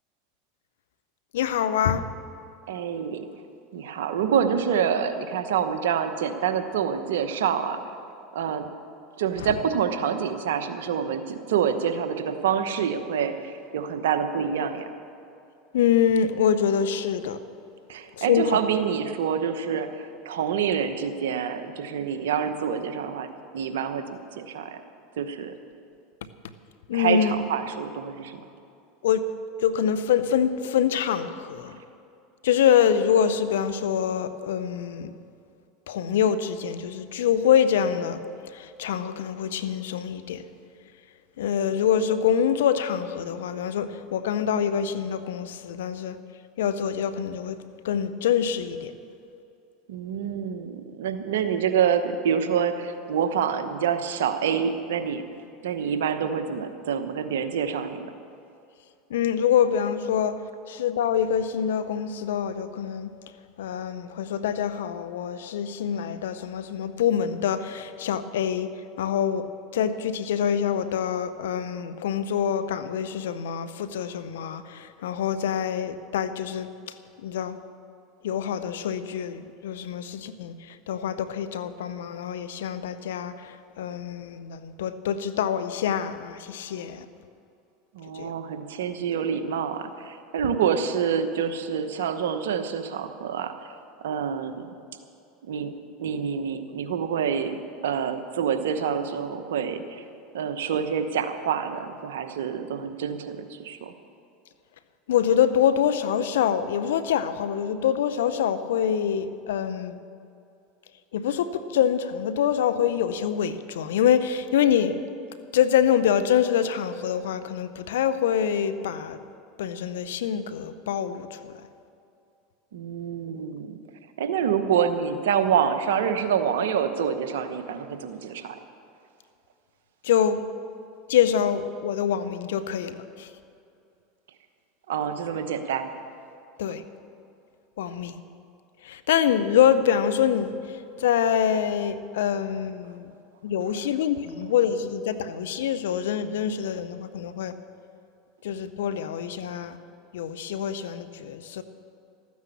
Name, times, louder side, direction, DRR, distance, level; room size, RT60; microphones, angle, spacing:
voice 1, 1.3-2.1 15.7-17.4 18.2-18.4 26.9-27.3 29.0-29.2 29.6-31.8 32.4-35.1 35.9-38.2 38.5-40.4 41.4-46.2 46.6-47.6 47.8-48.9 59.1-60.4 60.7-63.1 63.6-68.7 69.0-69.5 69.7-76.7 77.2-77.6 78.2-87.0 88.1-88.3 105.1-110.0 111.1-115.0 115.5-119.2 119.6-121.5 130.0-130.4 131.1-133.3 136.6-136.8 137.8-138.2 138.8-140.6 141.0-143.1 143.4-147.5 148.4-149.8 150.1-151.6, left 9 dB, 80° left, 11 dB, 0.7 m, -25 dB
voice 2, 2.7-3.3 3.7-7.8 8.3-8.7 9.2-14.9 17.9-23.3 23.5-24.8 25.2-25.5 26.9-28.4 49.9-55.2 55.6-58.1 87.9-93.5 94.0-94.7 95.5-95.7 96.0-97.6 97.8-100.0 100.3-103.9 122.7-123.7 124.2-128.6 134.9-135.9, right 7 dB, 80° right, 8 dB, 1.0 m, -27 dB
13.5 x 9.5 x 7.0 m, 2.6 s
hypercardioid pair, 95°, 0 cm